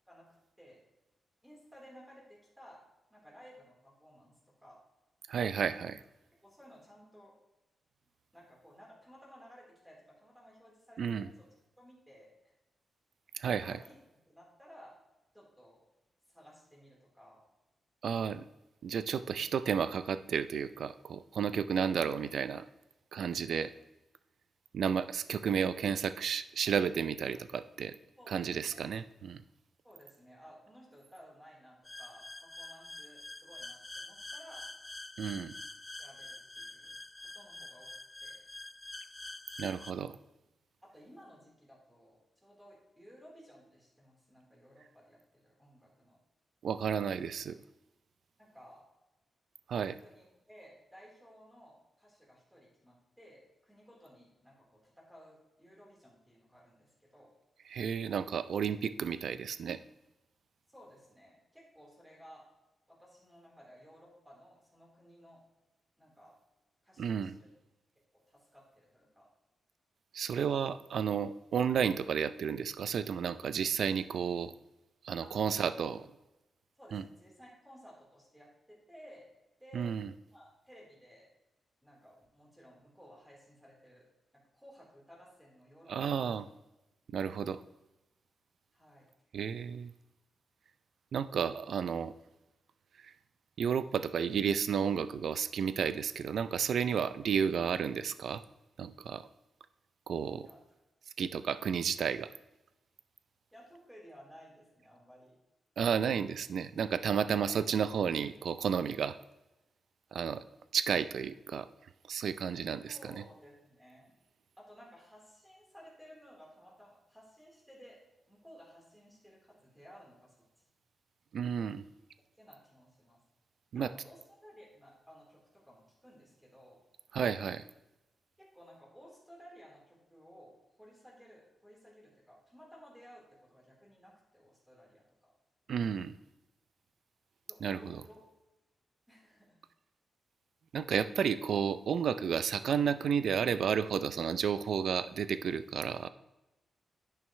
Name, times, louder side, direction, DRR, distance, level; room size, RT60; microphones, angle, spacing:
voice 1, 1.4-2.8 3.1-4.8 6.4-7.3 8.3-11.5 11.8-12.5 13.6-14.0 14.2-15.0 15.3-15.8 16.3-17.5 27.3-27.4 28.1-28.9 29.8-34.7 36.0-37.9 38.2-38.4 40.8-46.2 48.4-48.8 49.7-57.3 60.7-62.5 62.9-65.4 66.0-66.4 66.8-67.5 68.1-69.3 75.2-75.9 76.8-79.3 79.6-79.9 80.3-81.3 81.8-84.1 84.3-86.5 88.7-89.1 100.4-100.6 103.5-105.4 107.4-107.6 112.9-114.1 114.6-118.0 118.3-120.4 122.4-123.2 123.7-126.8 128.4-135.3 137.4-138.2 139.1-139.6, equal, 5° right, -4 dB, 3.9 m, -57 dB
voice 2, 5.3-6.0 11.0-11.3 13.3-13.8 18.0-18.5 18.8-22.6 23.1-23.7 24.7-27.9 28.3-29.4 35.2-35.5 39.6-40.2 46.6-47.6 49.7-49.9 57.7-59.8 67.0-67.4 70.1-74.5 75.0-76.0 76.9-77.0 79.7-80.1 85.9-86.4 87.1-87.6 89.3-89.9 91.1-92.1 93.0-93.1 93.6-98.4 98.8-99.2 100.1-100.5 101.2-102.3 105.8-109.2 110.1-110.4 110.7-111.7 112.1-113.2 121.3-121.8 123.7-123.9 127.1-127.6 135.7-136.2 137.6-138.0 140.7-146.1, right 7 dB, 70° right, 14 dB, 0.4 m, -32 dB
sound 1, 31.8-39.9, left 2 dB, 15° left, 0.3 m, -46 dB
11.0 x 9.2 x 3.2 m, 0.97 s
wide cardioid pair, 135°, 0 cm